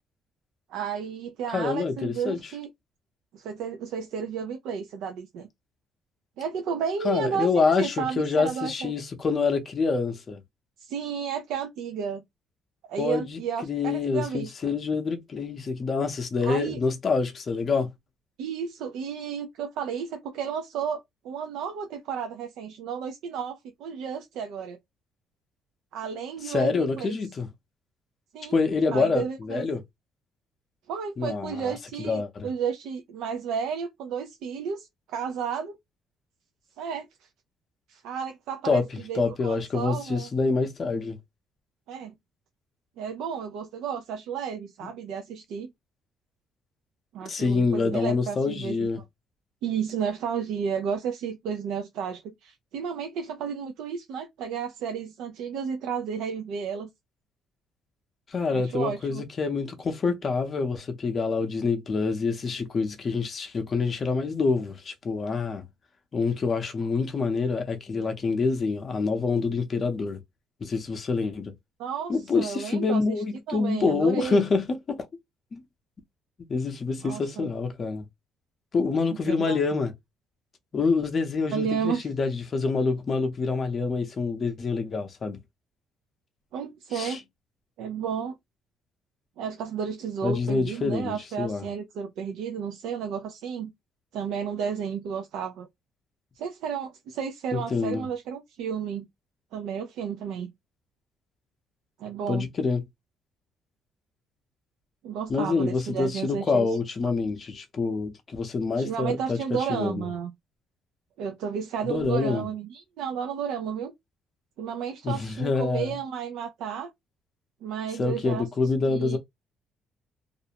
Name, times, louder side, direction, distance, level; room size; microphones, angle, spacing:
voice 1, 0.7-2.7 3.3-5.5 6.4-7.5 7.8-8.9 10.8-12.2 12.9-14.7 16.4-16.8 18.4-24.8 25.9-27.2 28.3-28.6 28.9-29.6 30.9-35.8 36.8-37.1 37.9-40.3 41.9-42.1 43.0-45.7 47.1-48.9 49.6-56.9 58.5-59.2 71.8-74.4 77.0-77.5 79.3-79.6 81.5-82.1 86.5-87.2 87.8-88.4 89.4-93.7 94.1-95.7 96.4-99.1 99.5-100.5 102.0-102.5 105.0-106.7 108.8-110.3 111.2-113.9 114.6-116.9 117.6-118.5 118.9-119.2, right 7 dB, 80° right, 0.4 m, -32 dB
voice 2, 1.5-2.5 7.0-10.4 13.0-17.9 26.5-27.5 28.5-29.8 31.2-32.5 38.6-38.8 39.1-41.2 47.3-49.0 58.3-65.6 66.1-70.2 70.6-71.5 72.1-75.1 75.5-75.6 76.5-78.0 78.7-79.9 80.7-85.4 86.9-87.2 90.2-91.7 97.5-98.1 102.3-102.8 105.3-109.4 109.7-110.1 111.8-112.5 115.0-115.9 118.0-119.2, left 4 dB, 30° left, 0.6 m, -26 dB
2.4 x 2.1 x 2.8 m
cardioid pair, 150°, 0 cm